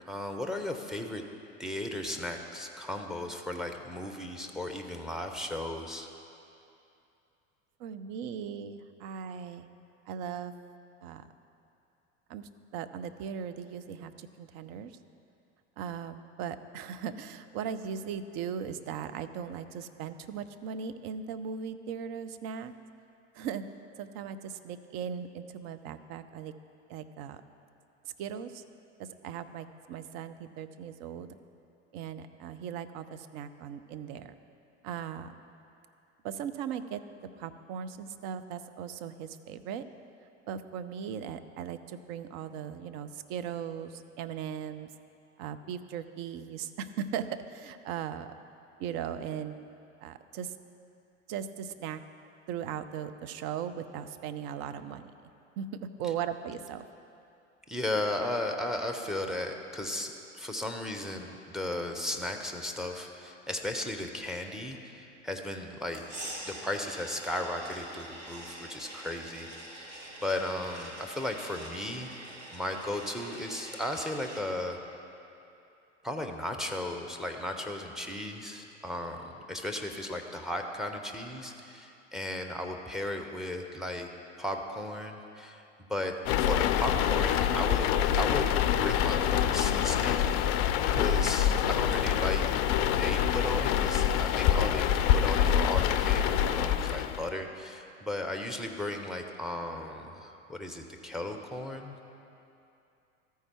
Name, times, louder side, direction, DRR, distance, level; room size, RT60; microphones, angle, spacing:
voice 1, 0.1-1.2 1.6-6.1 57.7-66.0 66.5-74.8 76.0-84.1 84.4-85.6 85.9-87.9 88.2-92.4 92.7-102.1, left 1 dB, ahead, 4 dB, 0.7 m, -35 dB
voice 2, 7.8-9.7 10.1-10.5 11.0-11.3 12.3-15.0 15.8-22.7 23.3-23.6 24.0-26.5 26.9-27.4 28.0-28.6 29.0-31.3 31.9-34.4 34.8-35.3 36.2-37.0 37.4-39.9 40.5-44.9 45.4-48.3 48.8-49.6 50.0-50.5 51.3-52.0 52.5-55.1 55.6-56.8, right 8 dB, 45° right, 11 dB, 0.5 m, -38 dB
sound 1, 65.9-74.4, right 1 dB, 80° right, 1.5 m, -45 dB
sound 2, 86.3-97.3, left 10 dB, 45° left, 0.4 m, -26 dB
14.0 x 4.6 x 4.4 m, 2.7 s
hypercardioid pair, 80°, 37 cm